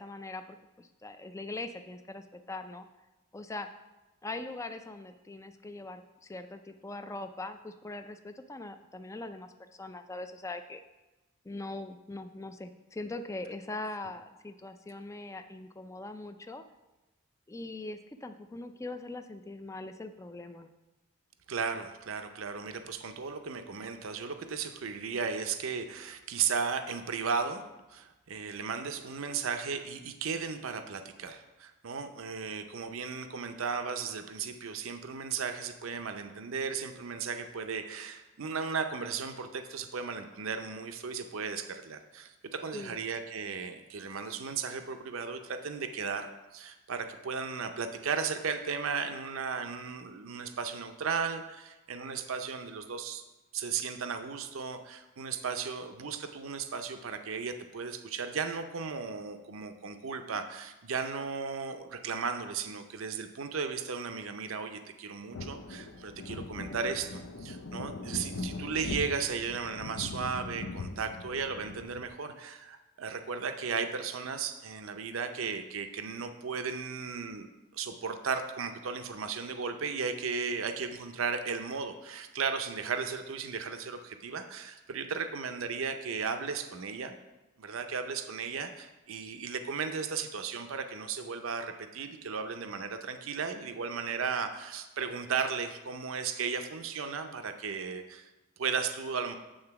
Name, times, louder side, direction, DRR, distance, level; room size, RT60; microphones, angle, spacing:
voice 1, 0.0-2.9 3.3-3.7 4.2-10.8 11.4-16.6 17.5-20.7 42.7-43.0, left 2 dB, 15° left, 8 dB, 0.4 m, -41 dB
voice 2, 21.5-27.6 27.9-46.3 46.5-53.2 53.5-77.5 77.7-87.2 87.6-98.2 98.6-99.4, right 5 dB, 65° right, 7 dB, 0.6 m, -35 dB
sound 1, 65.3-72.1, left 3 dB, 70° left, 0.6 m, -41 dB
8.8 x 3.8 x 5.8 m, 1.1 s
head